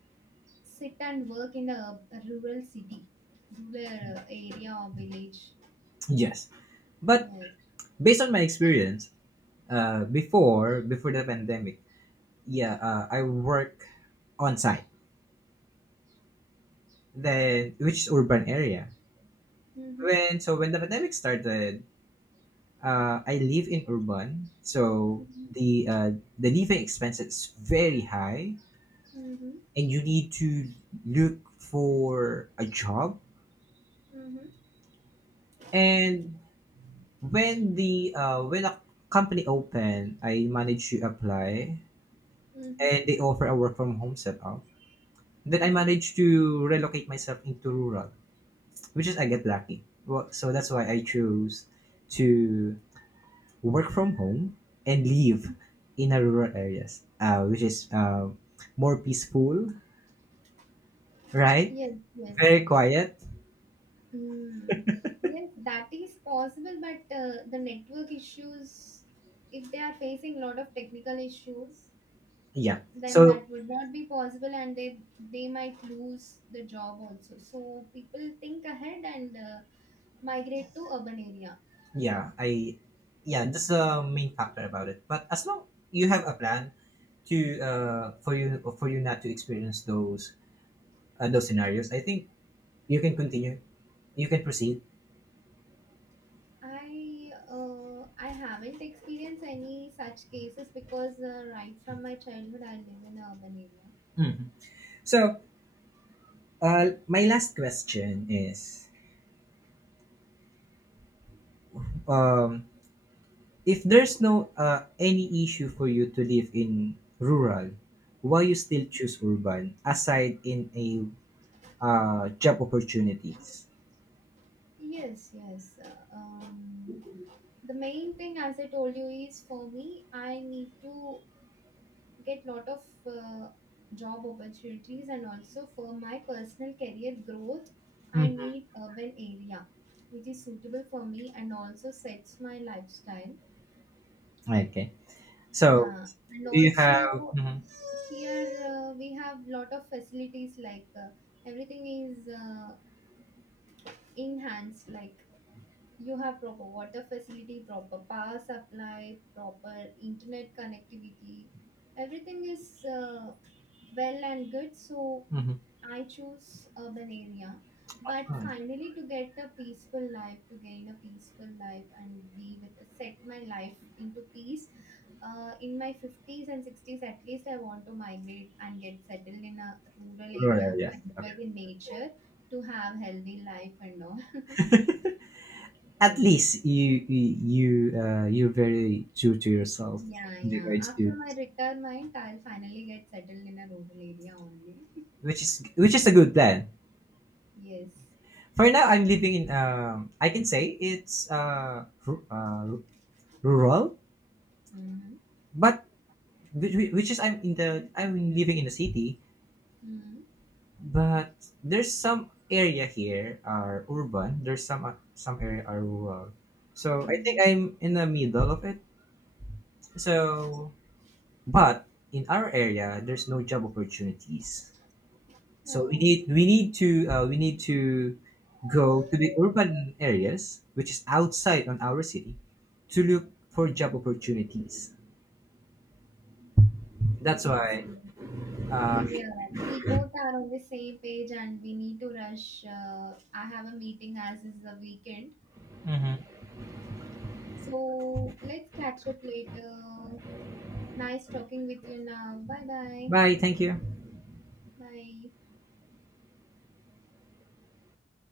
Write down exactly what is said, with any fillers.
sit and work in a, a rural city, rural uh, area or village. Yes, but Right. based on my experience, uh, before before the pandemic, yeah, uh, I work on site, then which is urban area. Mm-hmm. When so when the pandemic started, uh, I live in urban, so the uh, the living expense is very high, Mm-hmm. and you need to look for a job. Mm-hmm. And when the uh, when a company opened, I managed to apply, Mm-hmm. and they offer a work from home setup. Then I managed to relocate myself into rural, which is I get lucky. Well, so that's why I chose to work from home and live in a rural areas, uh, which is uh, more peaceful, right? Yes, yes. Very quiet. Mm. Yes, that is possible, but uh, the network issues, if they are facing a lot of technical issues, Yeah. then So that would not be possible, and they they might lose the job also. So people think ahead and uh, migrate to urban area. yeah, I yeah, that's the main factor about it. But as long you have a plan to uh for you for you not to experience those uh, those scenarios, I think you can continue. You can proceed. I uh, I haven't experienced any such cases because uh, right from my childhood I live in an urban area. Mhm. So, uh, my last question is, um, if there's no uh, any issue for you to live in rural, why you still choose urban aside in a uh, job opportunities? Yes, yes. uh, Um, the main thing, as I told you, is for me, I need to get lot of uh, job opportunities, and also for my personal career growth, I Mhm. need urban area which is suitable for me and also sets my lifestyle. Okay. So, Yeah, and do you also have? Mhm. here uh, we have lot of facilities like uh, everything is uh, enhanced, like you have proper water facility, proper power supply, proper internet connectivity. Everything is uh, well and good. So Mhm. I choose urban area. But Oh, finally, to get a peaceful life, to gain a peaceful life and be with, set my life into peace, uh, in my fifties and sixties, at least I want to migrate and get settled in a rural rural area to area. enjoy the nature, to have healthy life and all. At least you you you uh, you're very true to yourself Yeah, in yeah. regards After to my retirement, I'll finally get settled in a rural area only. which is which is a good plan. Yes. For now, I'm living in um I can say it's uh, ru- uh ru- rural, Mm-hmm. but which, which is I'm in the I'm living in the city, Mm-hmm. but there's some area here are urban. There's some uh, some area are rural. So I think Mm-hmm. I'm in the middle of it. So, but in our area, there's no job opportunities. So we Oh. need we need to uh, we need to go to the urban areas, which is outside on our city, to look for job opportunities. That's Yes. why. Uh, Yeah, we both are on the same page and we need to rush. Uh, I have a meeting as is the weekend. mhm. So let's catch up later. Nice talking with you now. Bye bye. Bye. Thank you. Bye.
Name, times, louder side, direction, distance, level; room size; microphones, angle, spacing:
voice 1, 0.8-3.1 3.5-5.7 7.2-7.5 19.7-20.1 25.2-25.5 25.9-26.0 29.1-29.6 34.1-34.6 35.6-35.9 36.7-37.6 42.5-43.0 44.8-45.0 45.6-45.9 60.6-60.7 61.1-61.4 61.7-62.4 64.1-64.8 65.2-69.0 69.5-71.8 72.9-79.6 80.2-81.6 96.6-103.9 118.8-118.9 121.6-121.8 123.3-123.5 124.4-124.5 124.8-131.2 132.2-133.6 133.9-137.7 138.1-139.7 140.1-143.4 145.7-147.3 147.6-151.1 151.4-152.8 153.8-155.2 156.0-161.5 161.9-165.3 165.8-167.6 168.0-182.2 182.5-184.6 186.0-186.2 190.0-195.1 197.6-197.9 202.9-203.0 203.3-203.4 204.7-205.2 206.4-206.5 209.8-210.3 217.0-217.4 220.4-220.5 221.0-221.2 224.4-224.5 224.7-224.9 225.3-226.1 228.5-229.8 237.4-238.0 238.9-245.3 245.9-246.7 247.6-250.2 250.9-253.1 254.8-255.3, right 2 dB, 40° right, 1.1 m, -39 dB
voice 2, 6.1-6.6 7.0-7.5 8.0-9.1 9.7-11.7 12.5-14.0 14.4-14.8 17.2-18.9 20.0-21.8 22.8-25.2 25.5-28.5 29.8-30.7 31.0-31.3 31.7-33.1 35.7-36.4 37.2-38.8 39.1-41.8 42.8-44.6 45.5-48.1 49.0-49.8 50.1-51.6 52.1-52.8 53.6-54.5 54.9-55.5 56.0-58.3 58.8-59.8 61.3-61.7 62.4-63.1 72.5-72.8 73.1-73.3 81.9-82.7 83.3-85.6 85.9-86.7 87.3-90.3 91.2-92.2 92.9-93.6 94.2-94.8 104.2-104.5 104.7-105.4 106.6-108.8 111.7-112.6 113.7-116.9 117.2-117.7 118.2-121.1 121.8-123.6 126.9-127.2 138.1-138.5 144.5-144.9 145.5-145.9 146.5-147.6 165.3-165.5 168.3-168.4 180.3-180.9 184.5-185.7 186.0-190.0 190.4-191.1 195.2-196.7 198.3-202.8 203.4-203.9 205.5-205.8 206.5-209.1 210.8-211.3 211.6-212.2 212.5-216.3 216.8-218.7 220.0-220.7 221.5-221.8 222.1-224.7 225.7-228.1 228.6-232.3 232.9-233.2 233.5-234.9 236.6-236.7 237.0-237.9 238.2-239.2 239.5-240.0 245.7-247.7 250.2-251.0 253.1-254.0, right 1 dB, 15° right, 0.6 m, -26 dB
8.1 x 2.7 x 5.4 m
head